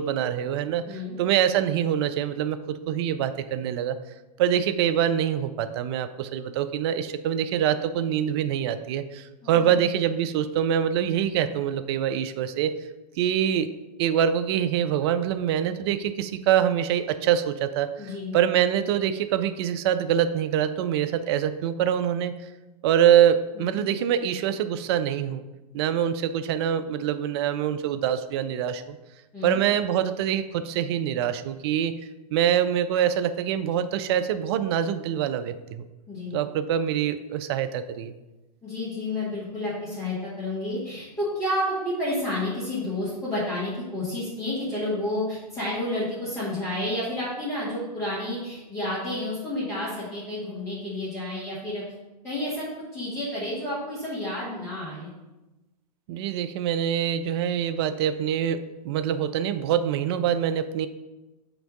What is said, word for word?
बना रहे हो, है ना? तुम्हें ऐसा नहीं होना चाहिए मतलब मैं खुद को ही ये बातें करने लगा। पर देखिए कई बार नहीं हो पाता, मैं आपको सच बताऊँ कि ना इस चक्कर में देखिए रातों को नींद भी नहीं आती है। हर बार देखिए जब भी सोचता हूँ मैं मतलब यही कहता हूँ मतलब कई बार ईश्वर से कि एक बार को कि हे भगवान मतलब मैंने तो देखिए किसी का हमेशा ही अच्छा सोचा था, पर मैंने तो देखिए कभी किसी के साथ गलत नहीं करा, तो मेरे साथ ऐसा क्यों करा उन्होंने? और मतलब देखिए मैं ईश्वर से गुस्सा नहीं हूँ, ना मैं उनसे कुछ है ना मतलब ना मैं उनसे उदास हूँ या निराश हूँ। पर मैं बहुत हद तक देखिए खुद से ही निराश हूँ कि मैं मेरे को ऐसा लगता है कि मैं बहुत शायद से बहुत नाज़ुक दिल वाला व्यक्ति हूँ। जी। तो आप कृपया मेरी अ, सहायता करिए। जी, जी, मैं बिल्कुल आपकी सहायता करूँगी। तो क्या आप अपनी परेशानी किसी दोस्त को बताने की कोशिश किए कि चलो वो शायद वो लड़की को समझाए या फिर आपकी ना जो पुरानी यादें हैं उसको मिटा सकें, कहीं घूमने के लिए जाएँ या फिर कहीं ऐसा कुछ चीज़ें करें जो आपको ये सब याद ना आए? जी, देखिए मैंने जो है ये बातें अपने मतलब होता नहीं है बहुत महीनों बाद मैंने अपनी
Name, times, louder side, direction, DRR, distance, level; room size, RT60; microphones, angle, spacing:
voice 1, 0.0-4.0 4.4-12.7 13.2-13.7 14.0-17.9 18.3-22.3 22.8-25.4 25.7-29.0 29.4-31.9 32.3-35.8 36.3-38.1 56.1-60.9, right 9 dB, 40° right, 11 dB, 0.4 m, -25 dB
voice 2, 0.9-1.2 9.4-9.8 18.0-18.3 23.6-23.8 29.3-29.6 36.1-36.4 38.6-51.8 52.2-52.7 52.9-55.1, left 1 dB, 15° left, -10 dB, 2.1 m, -30 dB
5.9 x 3.4 x 5.1 m, 1.0 s
figure-of-eight pair, 105°, 21 cm